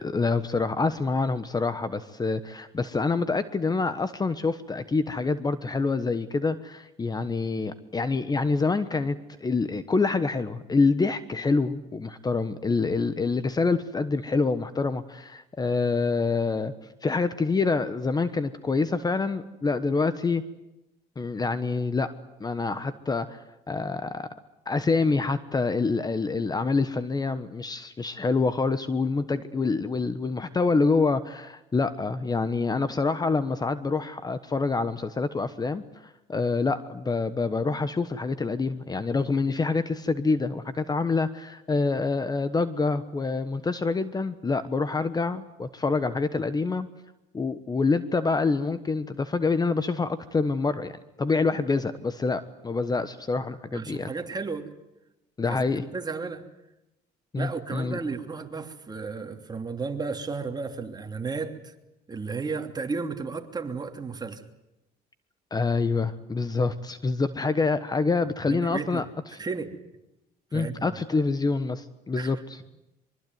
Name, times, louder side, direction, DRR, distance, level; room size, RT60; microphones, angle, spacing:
voice 1, 0.0-16.7 17.0-20.4 21.2-22.1 22.4-24.3 24.7-46.9 47.3-50.9 51.2-54.1 55.4-55.8 57.3-58.0 65.5-69.4 70.5-72.6, left 4 dB, 25° left, 13 dB, 1.3 m, -26 dB
voice 2, 53.7-54.7 55.5-56.5 57.4-61.7 62.1-64.4 68.4-69.0 69.4-69.7 70.5-70.9 72.2-72.3, right 4 dB, 25° right, 5 dB, 3.1 m, -33 dB
24.5 x 24.0 x 9.5 m, 0.90 s
cardioid pair, 110°, 17 cm